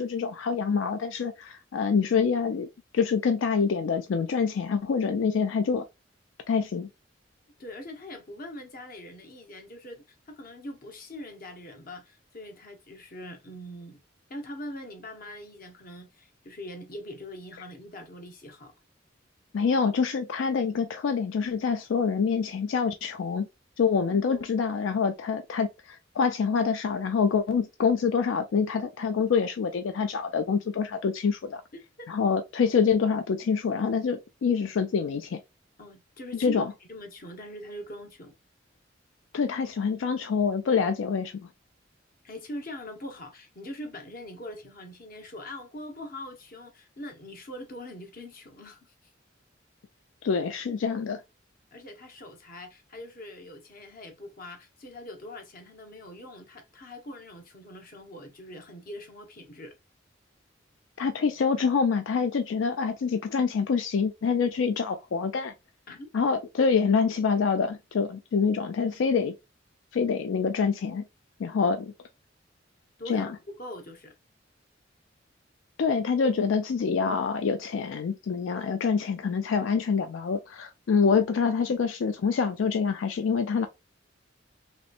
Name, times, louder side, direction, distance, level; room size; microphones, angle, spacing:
voice 1, 0.0-2.7 2.9-5.9 6.5-6.9 19.5-23.5 23.8-31.6 32.1-35.4 36.3-36.7 39.3-41.3 50.2-51.2 61.0-65.5 66.1-69.3 69.9-71.0 71.4-71.9 73.1-73.3 75.8-83.7, left 5 dB, 85° left, 0.4 m, -26 dB
voice 2, 7.6-14.0 14.3-18.7 24.1-24.4 31.7-32.1 35.8-36.6 36.9-38.3 42.2-48.9 51.7-59.7 65.9-66.1 73.0-74.1, left 1 dB, 50° left, 1.0 m, -42 dB
3.1 x 3.0 x 2.4 m
head